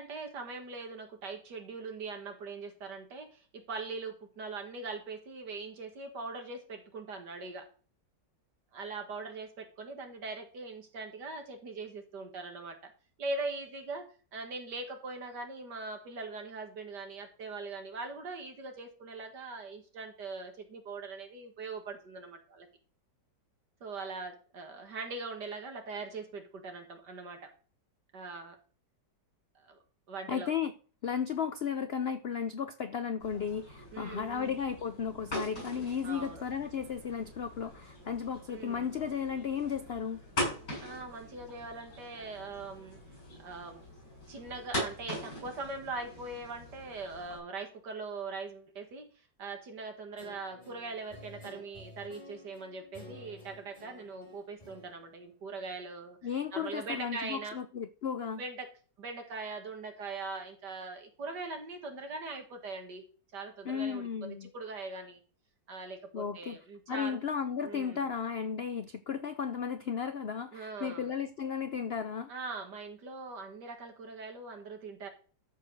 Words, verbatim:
అంటే సమయం లేదు నాకు టైట్ షెడ్యూల్ ఉంది అన్నప్పుడు ఏం జేస్తారంటే, ఈ పల్లీలు, పుట్నాలు అన్నీ కలిపేసి వేయించేసి పౌడర్ జేసి పెట్టుకుంటాను రెడీగా. అలా పౌడర్ జేసి పెట్టుకొని దాన్ని డైరెక్ట్‌గా ఇన్‌స్టాంట్‌గా చట్నీ చేసేస్తూ ఉంటారన్నమాట. లేదా ఈజీగా ఆహ్, నేను లేకపోయినా గానీ మా పిల్లలు గానీ, హస్బెండ్ గానీ, అత్తయ్య వాళ్ళు గానీ, వాళ్ళు గూడా ఈజీగా చేసుకునేలాగా ఇన్‌స్టాంట్ చట్నీ పౌడర్ అనేది ఉపయోగపడుతుందన్నమాట వాళ్ళకి. సో, అలా ఆహ్, హ్యాండీగా ఉండేలాగా అలా తయారు చేసి పెట్టుకుంటానంట అన్నమాట. ఆహ్, ఆహ్, వంటలో. అయితే లంచ్ బాక్స్‌లో ఎవరికన్నా ఇప్పుడు లంచ్ బాక్స్ పెట్టాలనుకోండి, ఆహ్, హ్మ్. హడావిడిగా అయిపోతుంది ఒక్కోసారి. కానీ ఈజీగా అవును. త్వరగా చేసేసి లంచ్ బ్రోక్‌లో లంచ్ బాక్స్‌లోకి హ్మ్. మంచిగా చేయాలంటే ఏం చేస్తారు? ఆ! మంచిగా చేయాలంటే ఆహ్, ఆహ్, చిన్నగా అంటే తక్కువ సమయంలో అయిపోయేవంటే ఆహ్, రైస్ కుక్కర్‌లో రైస్ పెట్టేసి ఆహ్, చిన్నగా తొందరగా కూరగాయలు ఎవరికైనా తరిమి తరిగిచ్చేసేయమని జెప్పేసి టక టక నేను పోపేస్తూ ఉంటానన్నమాట. ఈ కూరగాయలు ఏం కూర నార్మల్‌గా చేస్తారు లంచ్ బెండకాయ అయినా బాక్స్‌లోకి ఎక్కువగా? బెండక్ బెండకాయ, దొండకాయ ఇంకా ఈ కూరగాయలన్నీ తొందరగానే అయిపోతాయండి. చాలా తొందరగానే హ్మ్. ఉడికిపోతాయి. చిక్కుడుగాయ గాని ఆహ్, లేకపోతే ఓకే. హ్మ్, మరి చారు ఇంట్లో అందరూ హ్మ్. తింటారా? అంటే ఈ చిక్కుడుకాయ కొంతమంది తినరు కదా! మీ ఆ! పిల్లలు ఇష్టంగానే తింటారా? ఆ! మా ఇంట్లో అన్ని రకాల కూరగాయలు అందరూ తింటారు.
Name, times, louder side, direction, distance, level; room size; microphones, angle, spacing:
voice 1, 0.0-7.7 8.7-12.9 13.2-22.7 23.8-27.5 28.1-28.6 29.6-29.8 30.1-30.5 33.9-34.5 36.0-36.4 38.5-38.9 40.8-43.0 43.4-43.8 44.3-49.1 49.4-56.2 56.5-57.6 58.4-58.7 59.0-63.0 63.3-64.1 64.4-65.2 65.7-67.2 67.6-68.0 70.5-71.1 72.3-75.1, right 3 dB, 65° right, 2.5 m, -41 dB
voice 2, 30.3-30.7 31.0-40.2 56.2-58.4 63.6-64.5 66.1-66.6 66.9-72.3, left 7 dB, 70° left, 0.5 m, -34 dB
sound 1, 33.2-47.4, left 1 dB, 55° left, 6.4 m, -42 dB
Guitar, 50.2-56.0, left 1 dB, 20° left, 2.9 m, -53 dB
13.0 x 4.7 x 6.2 m
omnidirectional pair, 1.9 m